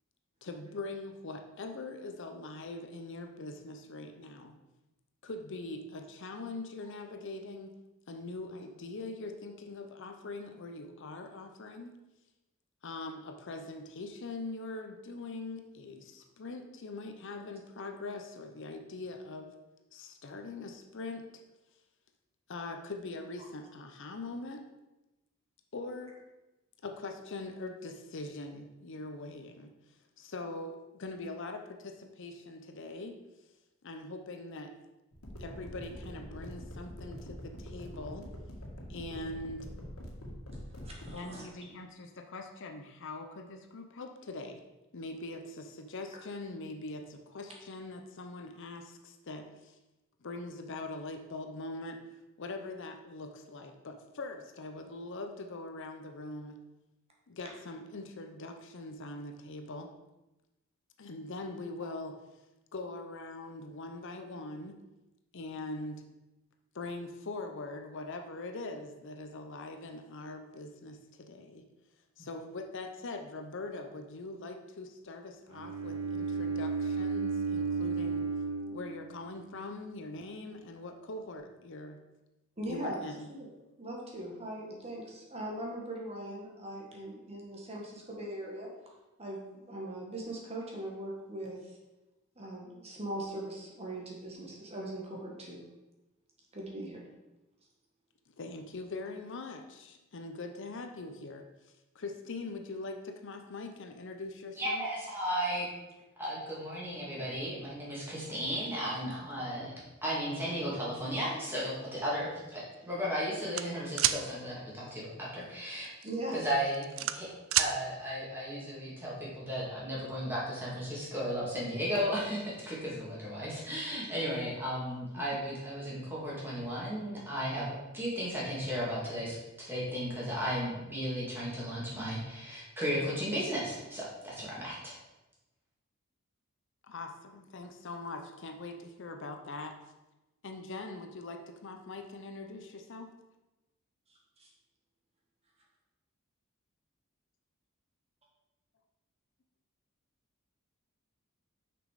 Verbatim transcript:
to bring whatever is alive in your business right now. Could be a challenge you're navigating, a new idea you're thinking of offering or you are offering, um, a presentation you're doing, a sprint you might have in progress, or the idea of starting a sprint. Uh, could be a recent aha moment, or a question or decision you're weighing. So going to be a lot of participation today. I'm hoping that everybody kind of brings something to the table, and then maybe answers the question, how could this group help today? Maybe it's a suggestion, maybe it's a question that someone asks that brings about a light bulb moment, whatever that looks like. But first, I would love to go around the room, get some introductions on the table, and then we will go around one by one and bring forward whatever it is that is alive in our business today. So with that said, Roberta, would you like to start us off with introductions, including where you're calling from, your name, and what cohort you're yeah, in? Love to. Hi, thanks. Um, I'm Roberta Ryan. I am in the San Francisco Bay Area. I've, I'm a business coach and I work with um, small service-oriented businesses. I was in cohort two. Good to be here. Thank you very much, and good to have you here. Christine, would you like to come off mic and introduce yourself? Yes, hi. Uh, good morning, everybody. My name is Christine, and uh, I'm in San Diego, California. So the other, Roberta, I used to live in San Francisco, so I'm going to have to talk to you after. Because yeah. I, uh, I, I usually tell people that I'm never going back to San Francisco. I love San Diego because of weather-wise. Anyway, um, I, was, I was in cohort twenty-one. I have a few things I can share about today's today thing because I'm really trying to launch my career coaching business. So that's where I'm at. Awesome. Thanks so much. Can't wait to hear about that. And Jen, would you like to come off mic and introduce yourself?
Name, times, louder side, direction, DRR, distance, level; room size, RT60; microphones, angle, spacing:
voice 1, 0.4-4.6 5.2-7.8 8.1-11.9 12.8-19.5 19.9-21.3 22.5-24.7 25.7-26.1 26.8-29.7 30.2-33.2 33.8-34.7 35.4-38.3 38.9-39.7 41.0-44.6 44.9-49.8 50.2-52.0 52.4-56.6 57.3-59.9 61.0-62.2 62.7-64.8 65.3-66.0 66.7-71.7 72.2-78.3 78.7-82.0 82.7-83.3 98.4-101.5 101.9-104.8 125.2-125.4 136.8-139.8 140.4-143.1, left 2 dB, 60° left, 5 dB, 0.7 m, -42 dB
sound 1, 35.1-41.1, equal, 80° left, 1.8 m, -44 dB
voice 2, 40.8-41.4 72.2-72.3 82.6-83.0 83.3-83.5 83.8-88.7 89.2-91.8 92.4-95.6 96.5-97.1 116.0-116.4 144.4-144.5, right 1 dB, 30° right, -2 dB, 1.4 m, -40 dB
Bowed string instrument, 75.5-79.6, right 4 dB, 90° right, 1.4 m, -34 dB
voice 3, 104.6-105.7 106.2-109.7 110.0-117.3 117.6-135.0, equal, 10° right, -6 dB, 2.5 m, -35 dB
sound 2, 113.5-114.2 115.8-116.1 116.5-117.7, right 12 dB, 65° right, 0.4 m, -28 dB
6.4 x 6.1 x 4.9 m, 1.0 s
head